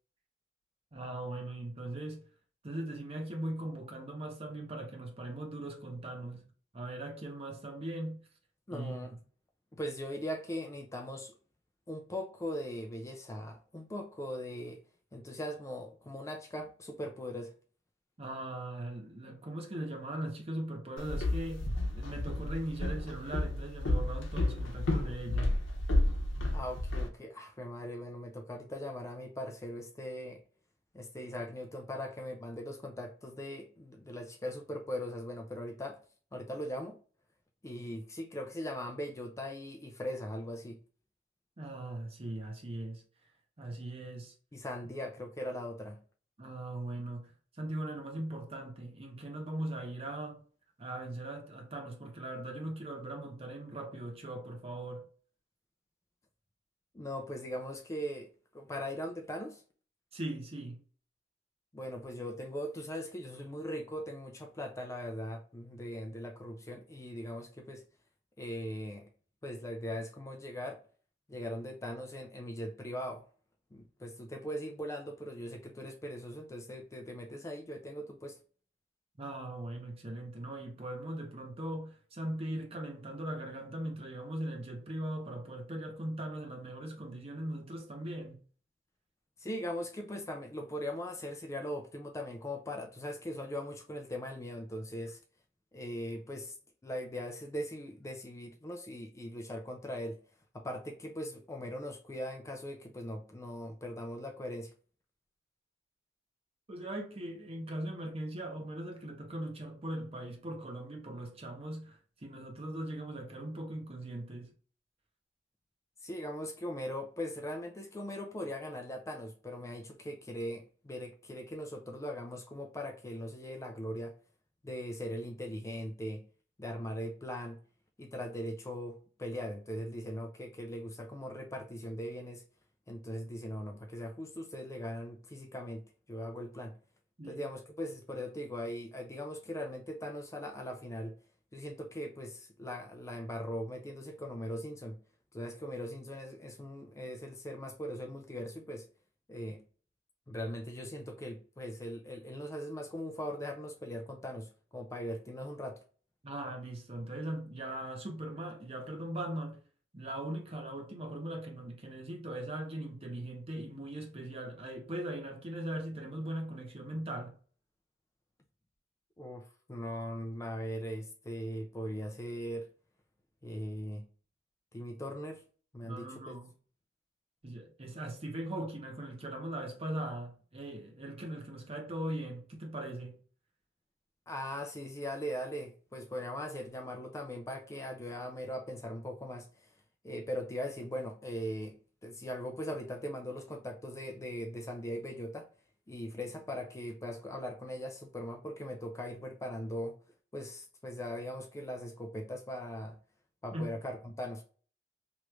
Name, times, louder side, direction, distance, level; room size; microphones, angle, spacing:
voice 1, 0.9-2.2 2.6-6.5 6.7-8.2 8.7-9.1 18.2-21.7 21.9-25.6 41.6-43.0 43.6-44.3 46.4-50.4 50.8-55.1 60.1-60.8 79.2-88.4 106.7-114.5 137.2-137.5 156.2-159.6 159.9-167.3 175.8-176.5 177.4-183.2 203.5-203.7, right 1 dB, 30° right, 0.8 m, -40 dB
voice 2, 8.7-9.1 9.7-11.4 11.9-14.8 15.1-17.5 26.5-30.4 30.9-36.0 36.3-37.0 37.6-40.8 44.5-46.0 56.9-58.3 58.5-59.6 61.7-67.8 68.4-69.1 69.4-70.8 71.3-73.2 73.7-78.4 89.4-95.2 95.7-96.6 96.8-100.2 100.5-104.7 116.0-124.2 124.6-126.3 126.6-127.6 128.0-132.4 132.9-135.8 136.1-136.7 137.3-141.1 141.5-145.0 145.3-148.9 149.3-149.6 150.3-155.8 169.2-172.7 173.4-174.1 174.7-175.4 175.7-176.4 184.3-189.7 190.0-195.5 195.9-200.0 200.3-203.0 203.4-204.4, equal, 15° left, 0.4 m, -40 dB
Walk footsteps, 21.0-27.1, left 1 dB, 80° left, 0.8 m, -31 dB
3.0 x 2.4 x 3.2 m
head